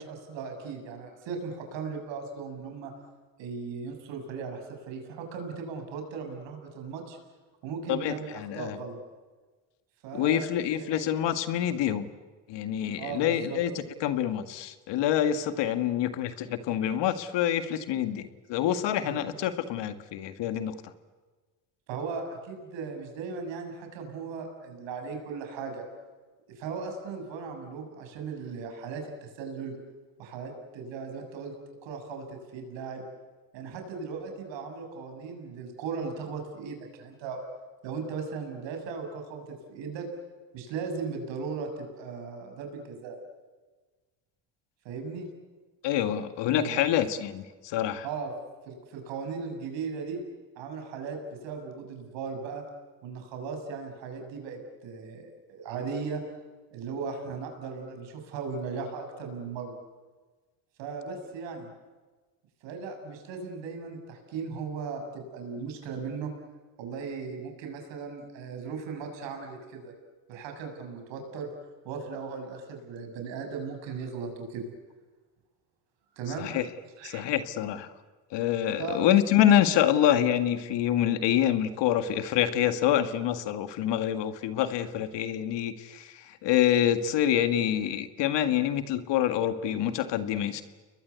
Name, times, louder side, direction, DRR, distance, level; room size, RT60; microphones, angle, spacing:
voice 1, 0.0-2.9 3.4-7.2 7.6-9.0 10.0-11.0 13.0-13.6 19.0-19.3 21.9-25.8 26.6-29.7 30.2-31.5 31.8-33.1 33.5-37.4 37.8-40.1 40.5-43.2 44.8-45.3 46.5-47.0 48.0-48.3 48.6-50.2 50.6-52.6 53.0-56.2 56.7-59.8 60.8-61.7 62.6-66.3 66.8-69.9 70.3-71.5 71.8-74.6 76.2-76.6 77.0-77.2 78.8-79.2, right 5 dB, 70° right, 4 dB, 7.2 m, -37 dB
voice 2, 7.9-8.8 10.1-12.1 12.5-13.7 14.0-20.7 45.8-48.0 76.4-76.6 77.0-77.9 78.3-90.6, left 11 dB, 65° left, 10 dB, 2.0 m, -26 dB
30.0 x 21.5 x 8.3 m, 1.4 s
hypercardioid pair, 70°, 46 cm